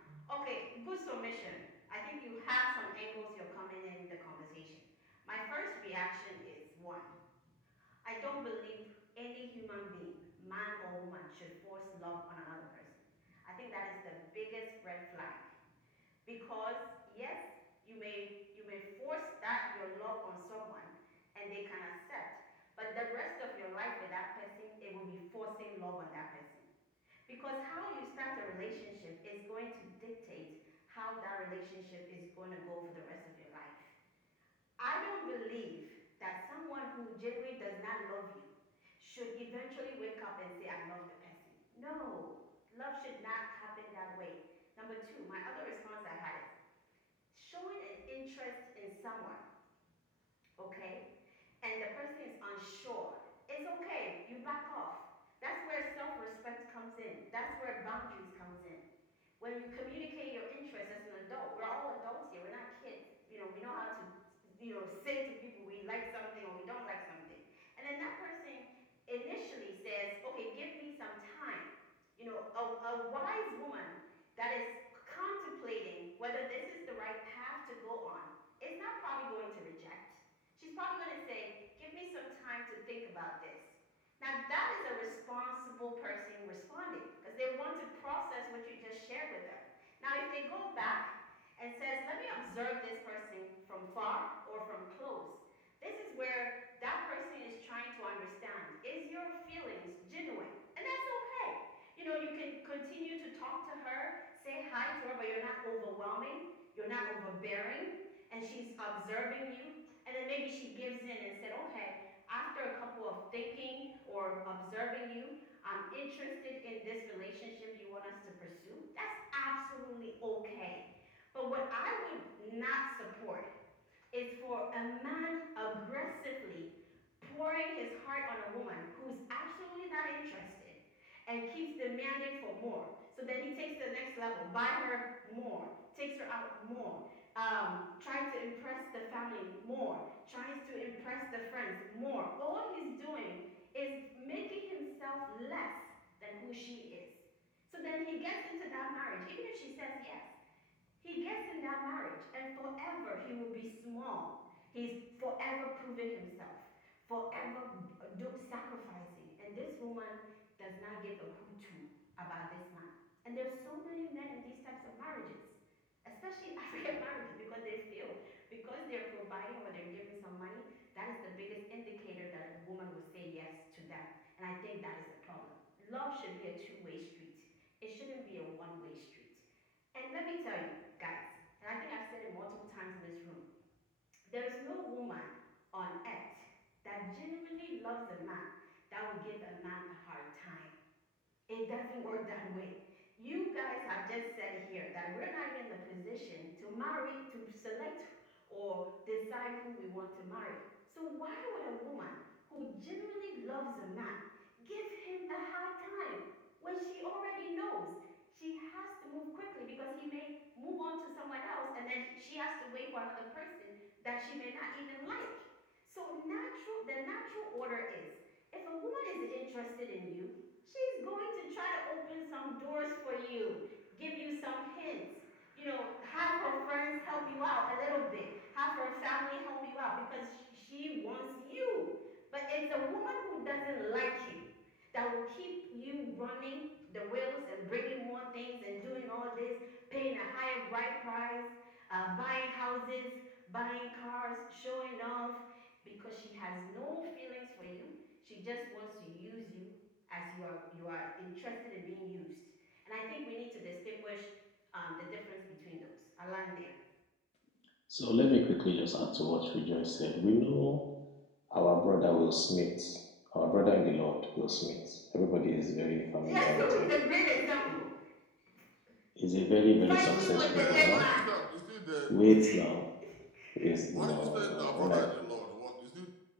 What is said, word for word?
Okay, good submission. I think you have some angles you're coming in the conversation. My first reaction is one, I don't believe any human being, man or woman, should force love on another person. I think that is the biggest red flag. Because yes, you may you may force that your love on someone and they can accept, but the rest of your life with that person, it will be forcing love on that person. Because how you start a relationship is going to dictate how that relationship is going to go for the rest of your life. I don't believe that someone who genuinely does not love you should eventually wake up and say, I love the person. No, love should not happen that way. Number two, my other response I had is showing an interest in someone, okay, and the person is unsure. It's okay, you back off. That's where self-respect comes in. That's where boundaries comes in. When you communicate your interest as an adult, we're all adults here, we're not kids. You know, we know how to, you know, say to people we like something or we don't like something. And then that person initially says, okay, give me some time. You know, a, a wise woman that is contemplating whether this is the right path to go on is not probably going to reject. She's probably going to say, give me some time to think about this. Now that is a responsible person responding because they want to process what you just shared with them. Now if they go back and says, let me observe this person from far or from close, this is where that person is trying to understand, is your feelings genuine? And that's okay. You know, you can continue to talk to her, say hi to her, but you're not overwhelming, you're not overbearing, and she's observing you, and then maybe she gives in and said, okay, after a couple of thinking or observing you, I'm interested in this relationship you want us to pursue. That's absolutely okay. But what I would not support is for a man aggressively pouring his heart on a woman who's absolutely not interested and keeps demanding for more. So then he takes the next level, buy her more, takes her out more, um, trying to impress the family more, tries to impress the friends more. All he's doing is making himself less than who she is. So then he gets into that marriage, even if she says yes, he gets in that marriage and forever he will be small. He's forever proving himself, forever do, sacrificing. And this woman does not give a hoot about this man. And there's so many men in these types of marriages, especially African marriages, because they feel, because they're providing or they're giving some money, that is the biggest indicator that a woman will say yes to them. And I think that is the problem. Love should be a two-way street. It shouldn't be a one-way street. And let me tell you, guys, and I think I've said it multiple times in this room, there is no woman on earth that genuinely loves a man that will give a man a hard time. It doesn't work that way. You guys have just said here that we're not in the position to marry, to select or decide who we want to marry. So why would a woman who genuinely loves a man give him a hard time when she already knows she has to move quickly because he may move on to someone else and then she has to wait for another person that she may not even like? So natural, the natural order is, if a woman is interested in you, she's going to try to open some doors for you, give you some hints, you know, have her friends help you out a little bit, have her family help you out because she wants you. But it's a woman who doesn't like you that will keep you running the wheels and bringing more things and doing all this, paying a higher bright price, uh, buying houses, buying cars, showing off, because she has no feelings for you. She just wants to use you as you are, you are interested in being used. And I think we need to distinguish um, the difference between those. I'll land there. So let me quickly just add to what we just said. We know our brother Will Smith, our brother in the Lord, Will Smith. Everybody is very familiar yes, with him. Yes, he's a great example. He's a very, very Why successful man. Wait now. Yes, Why no, is that our brother in the Lord?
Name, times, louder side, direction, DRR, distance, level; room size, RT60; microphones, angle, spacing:
voice 1, 0.3-7.1 8.0-8.8 9.2-10.1 10.4-12.8 13.3-15.4 16.3-16.8 17.1-17.3 17.8-18.2 18.5-20.9 21.3-22.2 22.8-26.4 27.1-30.4 30.9-33.7 34.8-35.9 36.2-38.5 38.8-41.3 41.7-42.4 42.7-44.3 44.8-46.4 47.4-49.4 50.6-51.0 51.6-53.2 53.5-54.9 55.4-58.8 59.4-63.0 63.3-64.1 64.6-68.6 69.1-71.6 72.2-73.9 74.4-74.6 75.1-78.3 78.6-80.0 80.6-81.5 81.8-83.5 84.2-91.1 91.4-95.2 95.8-96.5 96.8-100.5 100.8-104.1 104.4-106.4 106.7-107.9 108.3-109.7 110.0-111.9 112.3-118.1 118.4-123.4 124.1-126.6 127.2-130.7 131.0-132.9 133.2-135.7 135.9-140.0 140.3-143.4 143.7-145.7 146.2-147.0 147.7-150.2 151.0-154.3 154.7-154.9 155.2-156.5 157.1-160.2 160.6-161.8 162.2-162.9 163.2-165.4 166.2-168.4 168.6-170.6 170.9-173.5 173.7-174.1 174.4-175.5 175.8-177.3 177.8-179.2 179.9-180.7 181.0-181.2 181.6-183.4 184.2-185.3 185.7-186.4 186.8-188.4 188.9-190.7 191.5-192.7 193.2-198.1 198.5-200.6 201.0-202.2 202.5-204.2 204.6-206.2 206.6-207.9 208.4-210.3 210.6-213.7 214.0-215.2 215.9-218.1 218.5-220.3 220.7-231.9 232.3-234.4 234.9-236.6 236.9-243.1 243.5-247.9 248.2-249.7 250.1-252.3 252.8-254.3 254.7-255.8 256.2-256.7 266.2-268.1 268.5-268.6 269.9-271.2 272.3-272.6 273.3-273.7, left 1 dB, 5° left, -7 dB, 1.3 m, -43 dB
voice 2, 257.9-260.8 261.5-263.0 263.3-266.9 269.2-270.0 270.3-271.0 272.1-272.8 273.6-275.0, left 2 dB, 30° left, 1 dB, 0.3 m, -30 dB
voice 3, 270.1-271.4 271.7-272.1 273.9-276.1, right 2 dB, 75° right, 4 dB, 0.4 m, -38 dB
3.4 x 3.1 x 3.4 m, 0.98 s
head